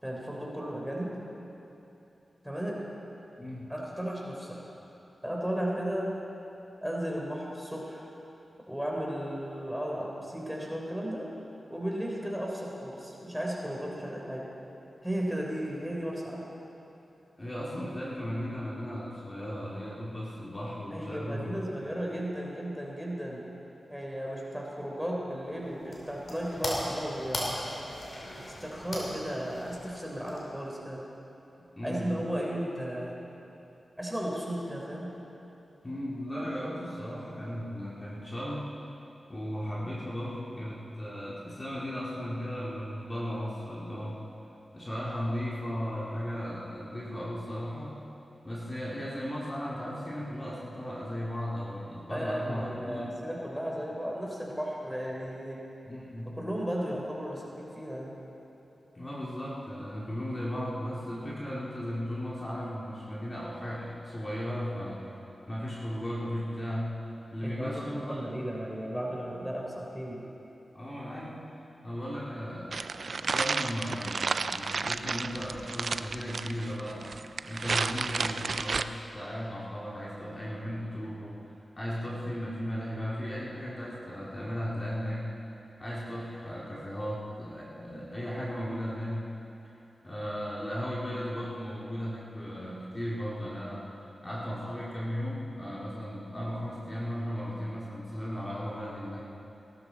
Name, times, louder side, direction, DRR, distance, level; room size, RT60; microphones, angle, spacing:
voice 1, 0.0-1.1 2.4-2.8 3.7-4.8 5.2-6.1 6.8-8.1 8.7-11.3 11.7-14.5 15.0-16.5 17.8-17.9 20.9-23.5 23.9-27.4 28.4-31.0 31.8-33.1 34.0-35.1 52.1-55.6 56.4-58.2 67.4-70.2, equal, ahead, -3 dB, 3.7 m, -35 dB
voice 2, 3.4-3.7 17.4-21.8 31.6-32.1 35.8-38.7 39.3-44.2 44.7-47.9 48.4-53.1 55.8-56.4 58.9-65.0 65.5-67.0 67.3-68.2 70.7-71.4 71.8-77.1 77.5-81.4 81.8-85.3 85.8-89.3 89.6-89.7 90.0-93.9 94.2-99.2, equal, 30° left, -6 dB, 2.6 m, -36 dB
sound 1, 25.4-30.8, left 1 dB, 65° left, 3.3 m, -38 dB
sound 2, 72.7-78.8, right 4 dB, 65° right, 0.4 m, -32 dB
17.5 x 12.5 x 4.1 m, 3.0 s
cardioid pair, 45°, 0 cm